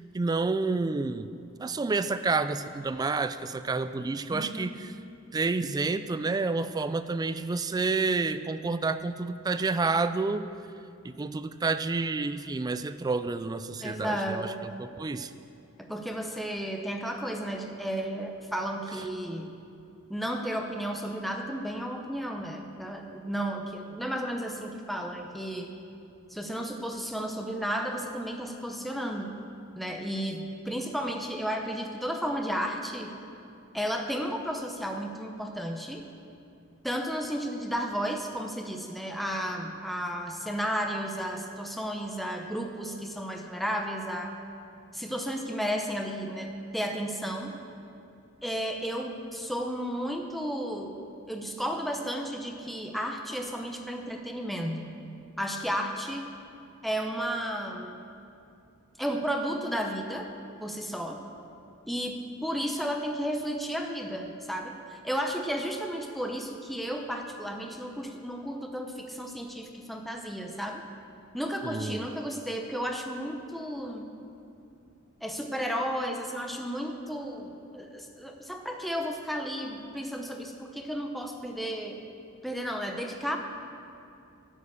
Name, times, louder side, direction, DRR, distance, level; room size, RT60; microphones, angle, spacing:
voice 1, 0.1-1.3 1.6-4.9 5.3-10.4 11.0-14.5 14.8-15.3 71.6-72.1, right 3 dB, 20° right, 12 dB, 0.3 m, -29 dB
voice 2, 4.3-4.7 13.8-14.6 15.8-19.6 20.1-25.7 26.3-29.3 29.8-33.2 33.7-36.0 36.8-44.4 44.9-47.5 48.4-51.0 51.3-54.9 55.4-56.2 56.8-58.0 59.0-60.3 60.6-61.2 61.9-70.8 71.3-74.1 75.2-82.0 82.4-83.4, equal, ahead, 2 dB, 0.7 m, -33 dB
11.0 x 7.2 x 6.8 m, 2.5 s
head